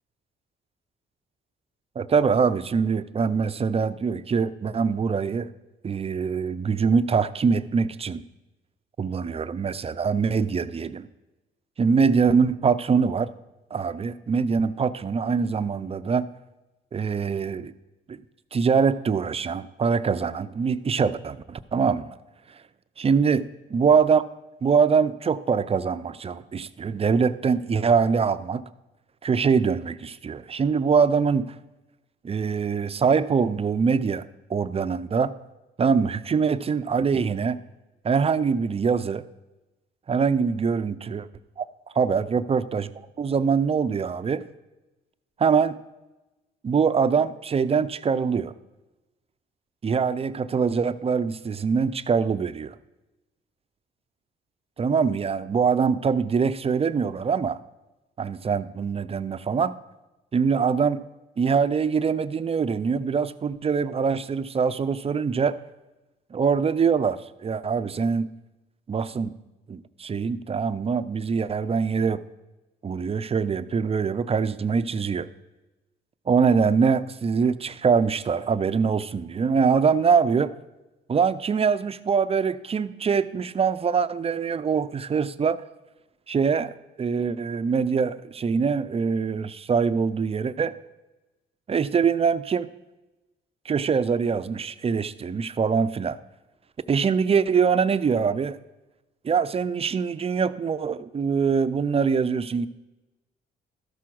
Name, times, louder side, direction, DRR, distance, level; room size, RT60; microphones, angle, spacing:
voice 1, 2.0-5.5 5.8-8.2 9.0-11.1 11.8-13.3 13.7-16.3 16.9-17.7 18.1-18.2 18.5-22.2 23.0-24.2 24.6-28.6 29.2-31.5 32.2-34.2 34.5-35.3 35.8-37.6 38.0-39.2 40.1-41.3 41.6-41.7 42.0-42.9 43.2-44.4 45.4-45.8 46.6-48.5 49.8-52.7 54.8-57.6 58.2-59.7 60.3-61.0 61.4-65.6 66.3-68.3 68.9-69.3 69.7-72.2 72.8-75.3 76.3-80.5 81.1-85.6 86.3-86.7 87.0-90.7 91.7-92.7 93.7-96.2 96.9-98.6 99.2-102.7, right 6 dB, 30° right, 13 dB, 0.4 m, -23 dB
13.0 x 5.8 x 6.2 m, 1.1 s
cardioid pair, 90°, 20 cm